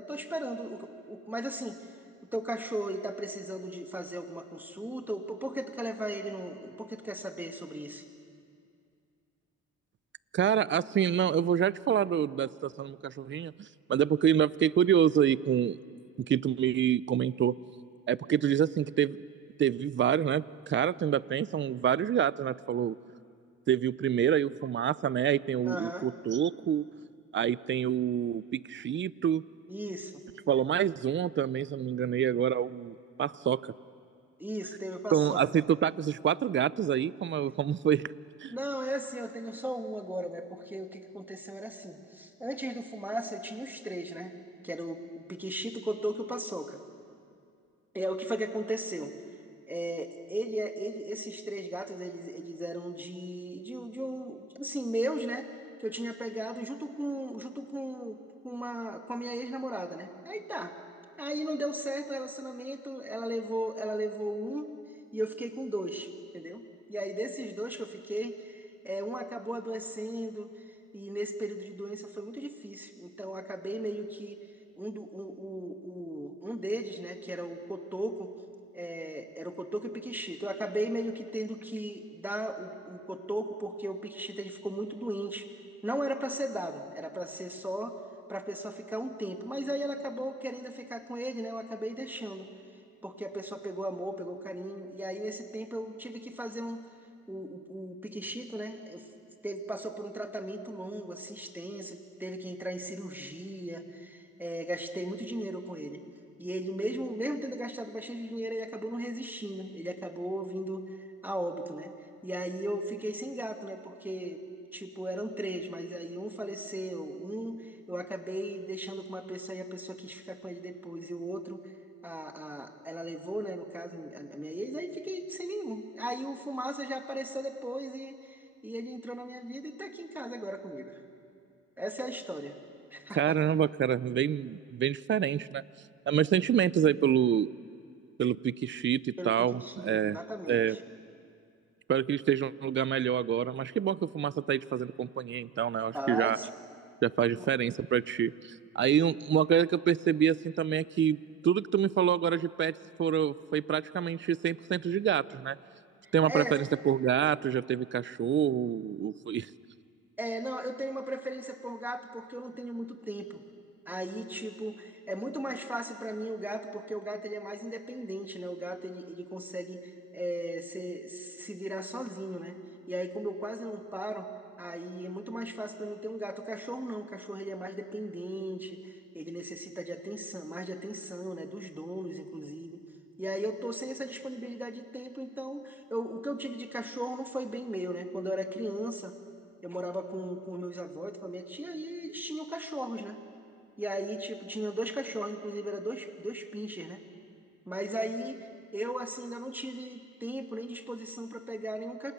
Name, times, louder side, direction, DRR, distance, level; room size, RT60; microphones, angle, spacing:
voice 1, 0.0-1.8 2.3-8.0 25.6-26.1 29.7-30.2 34.4-35.4 38.5-44.3 44.6-46.8 47.9-49.1 49.7-55.5 55.8-60.7 61.2-64.7 65.1-66.6 66.9-74.4 74.8-78.3 78.7-85.5 85.8-87.9 88.3-92.5 93.0-96.9 97.3-99.0 99.4-106.0 106.4-110.8 111.2-111.9 112.2-114.4 114.7-121.7 122.0-131.0 131.8-132.5 132.9-133.4 139.2-140.8 145.6-145.7 145.9-146.5 147.4-147.5 156.0-156.5 157.2-157.3 160.2-163.4 163.9-172.6 172.9-174.3 174.6-182.8 183.2-189.1 189.6-193.2 193.8-197.0 197.7-202.1, right 1 dB, 5° right, 5 dB, 2.2 m, -37 dB
voice 2, 10.3-15.8 16.3-17.5 18.1-19.2 19.6-23.0 23.7-26.8 27.3-29.4 30.5-33.7 35.1-38.1 38.4-38.5 133.1-135.6 136.1-137.5 138.2-140.2 140.5-140.8 141.9-146.4 147.0-152.7 153.0-155.6 156.1-159.5, right 9 dB, 40° right, 19 dB, 0.6 m, -27 dB
29.5 x 27.5 x 6.8 m, 2.3 s
cardioid pair, 90°, 30 cm